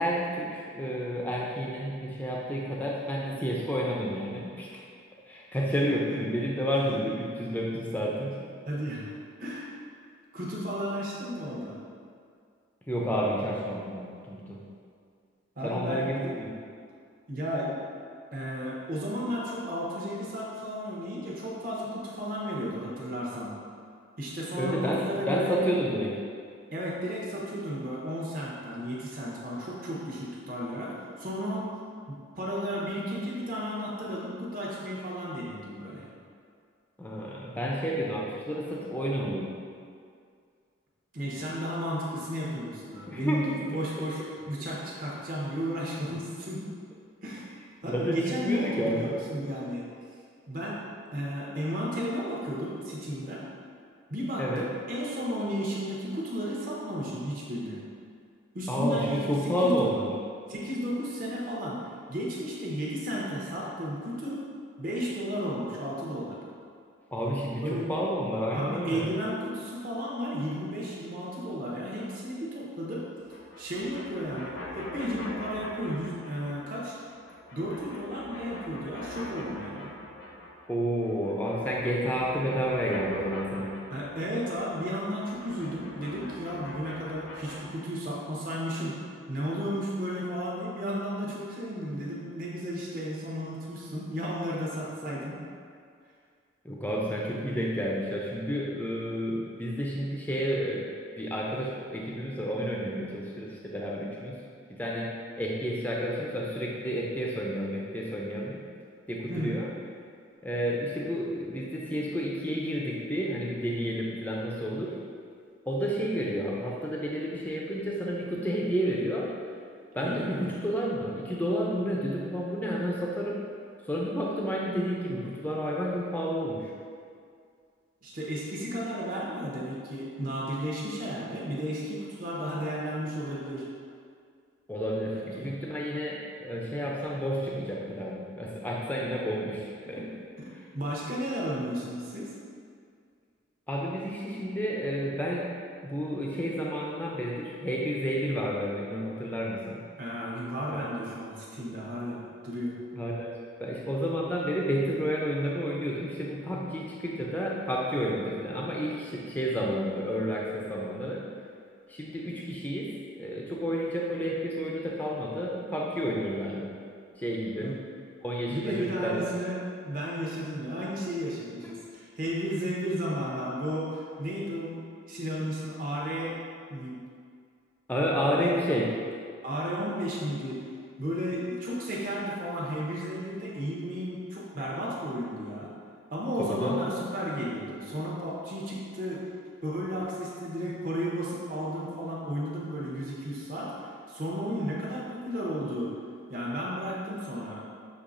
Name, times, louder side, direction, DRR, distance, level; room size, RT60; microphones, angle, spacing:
voice 1, 0.0-4.8 5.3-8.4 12.9-14.6 15.6-16.5 24.6-25.0 25.3-26.2 37.0-39.5 43.1-43.5 47.9-49.1 54.4-54.7 58.7-60.1 67.1-69.0 80.7-83.7 96.6-100.9 101.2-104.4 104.7-108.6 109.1-109.7 110.4-115.0 115.7-119.3 119.9-123.4 123.9-126.7 134.7-140.1 143.7-145.4 145.8-149.8 152.9-153.3 153.6-161.2 161.9-162.9 163.2-166.7 167.2-167.7 168.2-169.3 171.6-171.7 177.9-178.9 186.4-186.8, equal, 10° left, -3 dB, 0.4 m, -30 dB
voice 2, 8.7-9.1 9.4-9.7 10.3-11.8 15.6-16.1 17.3-17.8 18.3-23.5 24.2-25.6 26.7-31.7 32.1-36.1 41.1-46.7 47.2-47.5 47.8-49.8 50.5-50.8 51.1-53.4 54.1-57.8 58.5-59.9 60.5-64.4 64.8-66.4 67.6-67.9 68.5-73.0 73.6-77.0 77.5-79.9 83.9-95.4 109.3-109.5 120.0-120.4 128.0-133.7 135.1-135.5 140.4-142.3 150.0-152.8 167.6-167.8 168.5-169.6 169.8-174.8 175.1-176.4 176.7-177.0 178.2-178.5 179.4-180.7 181.0-185.7 186.1-189.3 189.6-195.9 196.3-197.6, equal, 45° right, -5 dB, 0.9 m, -33 dB
sound 1, 73.2-76.8 77.0-80.7 81.0-87.6, left 1 dB, 85° left, 0.7 m, -43 dB
6.4 x 3.1 x 2.6 m, 2.2 s
head